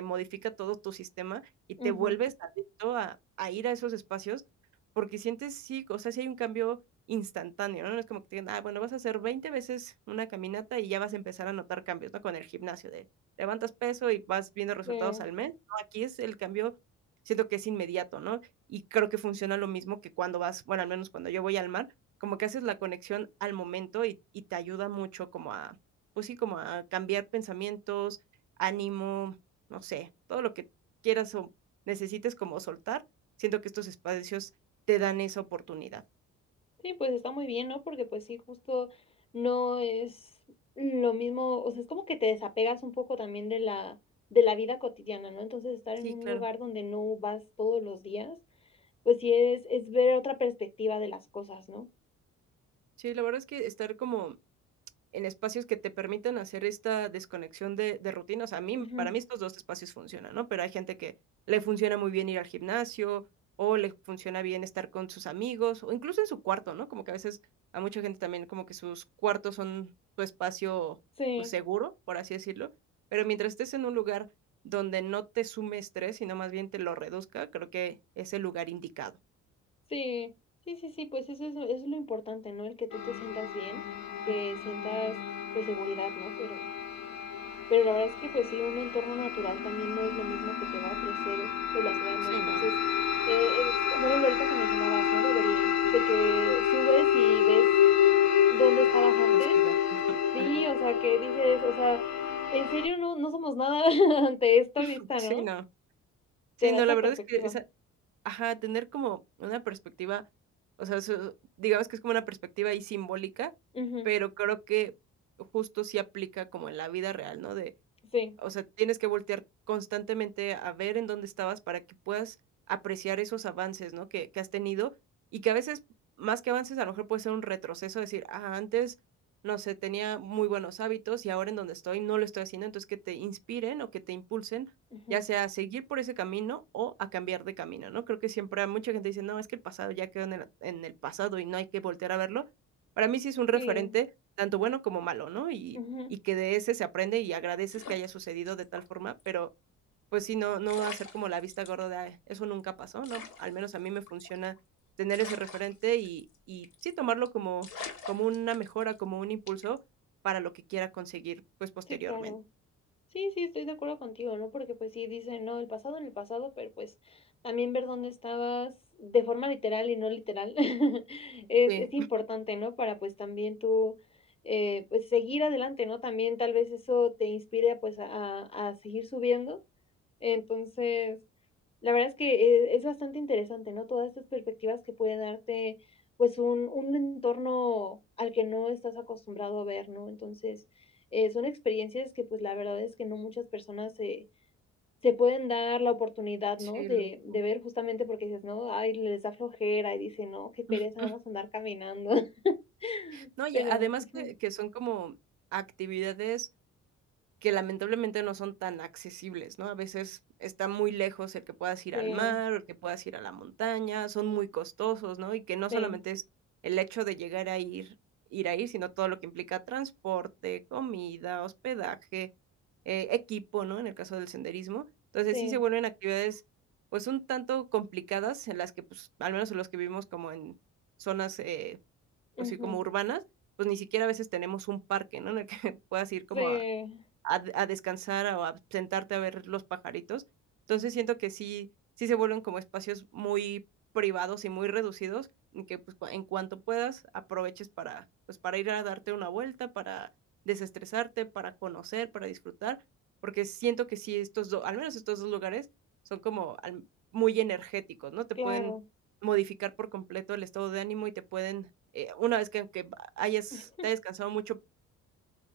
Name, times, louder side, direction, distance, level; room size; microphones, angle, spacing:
voice 1, 0.0-1.5 1.8-4.4 5.0-6.8 7.1-13.0 13.4-16.7 17.3-18.4 18.7-21.9 22.2-25.8 26.2-28.2 28.6-29.3 29.7-30.6 31.0-31.5 31.9-33.0 33.4-34.5 34.9-36.0 46.0-46.5 53.0-54.4 55.1-61.1 61.5-63.2 63.6-67.4 67.7-69.9 70.2-71.0 71.4-72.7 73.1-74.3 74.6-79.1 92.3-92.7 99.3-100.5 104.8-104.9 105.2-105.6 106.6-107.6 108.2-110.2 110.8-111.3 111.6-113.5 114.0-114.9 115.5-117.7 118.4-119.4 119.7-122.3 122.7-124.9 125.3-125.8 126.2-128.9 129.4-134.7 135.1-142.4 143.0-144.1 144.4-145.8 146.1-149.5 150.1-154.5 155.0-157.7 158.1-159.8 160.2-162.3 171.7-171.8 196.6-197.1 200.7-201.1 203.1-205.2 205.5-206.5 207.4-216.2 216.6-217.9 218.3-222.3 222.9-224.8 225.1-226.4 226.9-230.5 231.0-231.8 232.4-233.2 233.6-236.6 237.2-240.2 240.7-241.7 242.0-243.6 243.9-245.3 245.5-247.0 247.3-248.0 248.4-250.1 250.5-252.8 253.2-255.7 256.1-256.8 257.1-258.7 259.2-261.7 261.9-264.6, right 13 dB, 70° right, 0.5 m, -33 dB
voice 2, 1.8-2.2 14.9-15.2 36.8-38.9 39.3-40.1 40.8-44.0 44.3-48.4 49.1-51.9 58.8-59.1 71.2-71.5 79.9-80.3 80.7-83.8 84.2-85.1 85.5-86.7 87.7-91.5 91.7-92.7 93.3-97.7 98.5-99.6 100.3-102.0 102.5-105.4 106.6-107.5 113.8-114.1 118.1-118.3 135.1-135.2 143.5-143.9 145.7-146.1 162.1-162.4 163.1-167.2 167.4-168.7 169.0-173.9 174.4-179.6 180.2-181.2 181.8-185.7 186.2-190.6 191.1-194.2 195.0-204.3 211.9-212.4 215.7-216.0 225.3-225.6 232.4-232.8 236.3-237.0 258.4-258.8, left 4 dB, 20° left, 0.6 m, -30 dB
sound 1, 82.9-102.9, left 9 dB, 65° left, 0.5 m, -28 dB
sound 2, 147.7-148.9 149.2-149.3 150.3-150.4 150.7-151.8 152.3-152.4 152.6-152.7 153.0-154.6 155.1-156.4 156.6-156.9 157.3-157.4 157.6-159.0 159.5-159.8, left 5 dB, 90° left, 0.9 m, -44 dB
3.5 x 2.0 x 3.0 m
cardioid pair, 90°, 30 cm